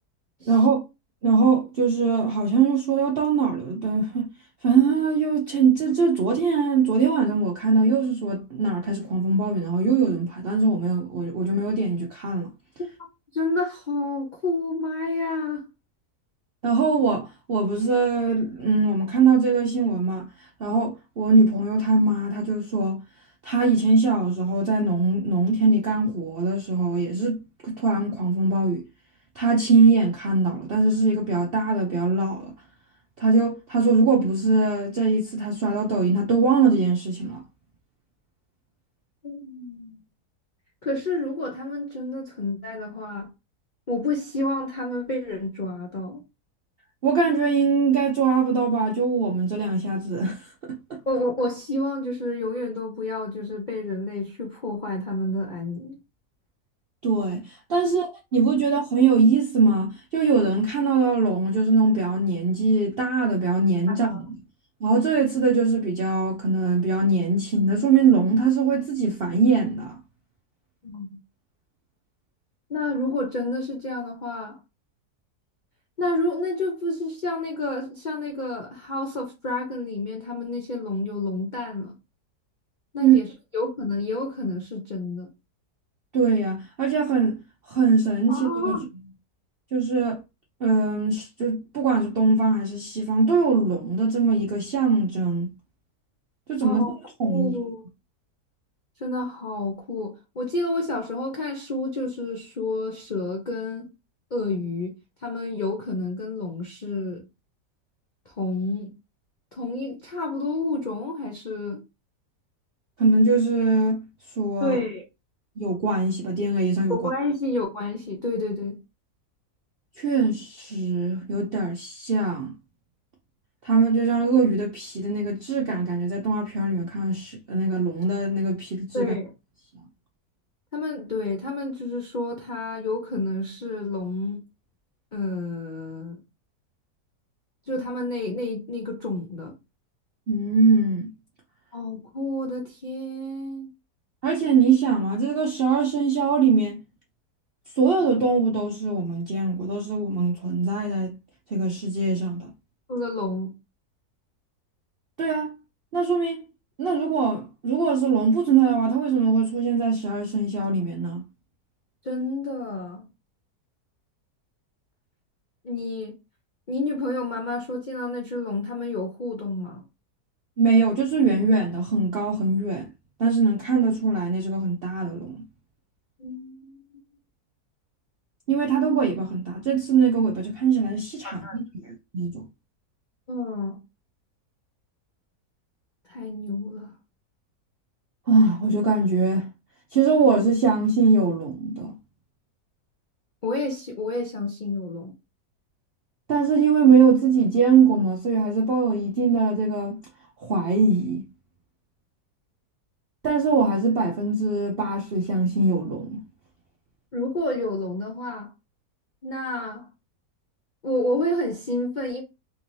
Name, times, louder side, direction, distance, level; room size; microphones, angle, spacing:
voice 1, 0.5-0.8 1.2-4.3 4.6-12.5 16.6-20.3 20.6-23.0 23.4-28.9 29.4-32.5 33.2-37.4 47.0-51.0 57.0-64.4 64.8-70.0 83.0-83.2 86.1-87.4 87.7-88.8 89.7-90.2 90.6-95.5 96.5-96.8 97.2-97.6 113.0-114.1 114.4-114.8 115.6-117.0 120.0-122.5 123.6-129.2 140.3-141.1 144.2-146.8 147.8-151.1 151.5-152.5 155.2-155.5 155.9-156.4 156.8-161.2 170.6-172.9 173.2-175.4 178.5-182.5 188.3-189.5 189.9-192.0 196.3-200.0 200.4-201.2 203.2-206.2, right 4 dB, 85° right, 0.5 m, -22 dB
voice 2, 13.3-15.7 39.2-40.0 40.8-43.3 43.9-46.2 51.1-56.0 57.8-58.0 63.9-64.2 70.8-71.2 72.7-74.6 76.0-81.9 82.9-83.3 83.5-85.3 88.3-88.8 96.6-96.9 97.2-97.8 99.0-103.9 104.3-104.9 105.2-107.2 108.4-108.9 109.5-111.8 114.6-115.0 116.9-118.8 128.9-129.3 130.7-134.4 135.1-136.2 137.7-139.5 141.7-143.7 152.9-153.5 162.0-163.1 165.6-166.1 166.7-169.8 176.2-176.8 181.2-181.6 183.3-183.8 186.1-186.9 193.4-195.1 207.1-208.5 209.2-209.9 210.8-212.2, left 2 dB, 60° left, 0.4 m, -29 dB
3.5 x 3.0 x 2.6 m
omnidirectional pair, 1.8 m